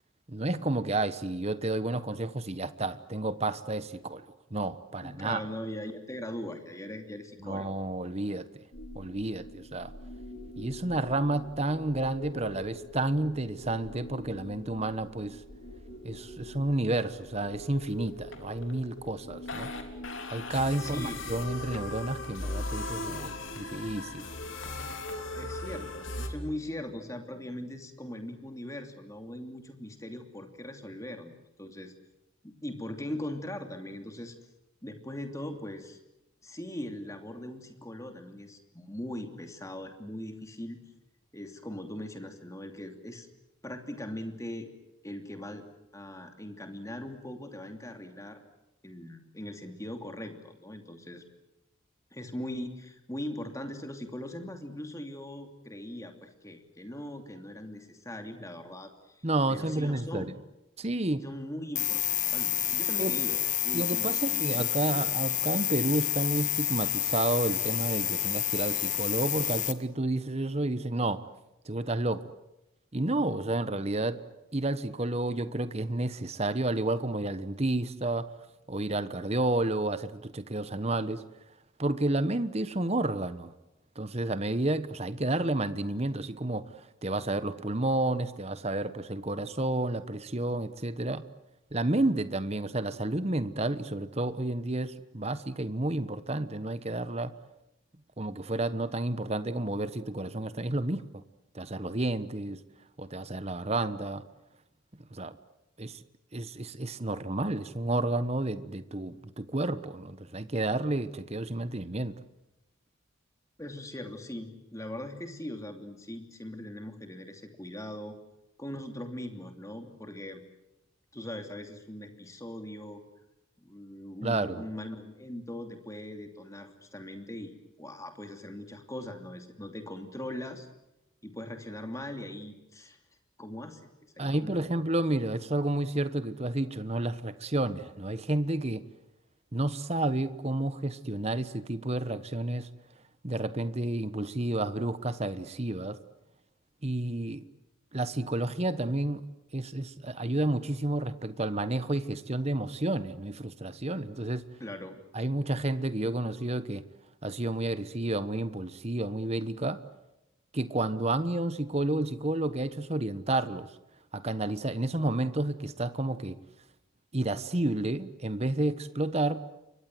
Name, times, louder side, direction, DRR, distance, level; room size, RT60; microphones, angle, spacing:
voice 1, 0.3-4.2 4.5-5.4 7.4-8.5 8.9-9.9 10.6-15.4 16.0-19.7 20.3-24.3 59.2-60.3 60.8-61.2 63.0-63.1 63.7-71.2 71.6-72.2 72.9-74.2 74.5-78.3 78.7-81.2 81.8-83.5 84.0-91.2 91.7-97.3 98.2-101.2 101.5-102.6 103.0-104.2 105.1-105.4 105.8-106.0 106.3-112.1 124.2-124.6 134.2-138.8 139.5-142.7 143.2-146.0 146.8-147.4 147.9-149.2 149.5-154.4 155.1-156.8 157.2-159.8 160.5-163.7 164.1-166.4 167.1-169.4, right 2 dB, 30° right, 13 dB, 1.1 m, -30 dB
voice 2, 5.0-7.8 20.8-21.2 25.3-31.3 31.6-31.9 32.4-34.3 34.8-36.0 36.4-40.8 41.3-43.3 43.6-44.7 45.0-45.7 45.9-48.4 48.8-51.2 52.1-60.3 61.2-62.0 62.3-65.1 113.6-118.2 118.6-120.4 121.1-123.0 123.6-130.7 131.2-133.0 133.4-133.9 134.2-134.7 154.6-155.0, left 1 dB, 15° left, 6 dB, 2.8 m, -40 dB
sound 1, 8.7-26.3, left 2 dB, 70° left, 3.7 m, -40 dB
sound 2, 61.7-69.7, left 13 dB, 35° left, 1.5 m, -29 dB
29.0 x 24.0 x 7.7 m, 0.91 s
head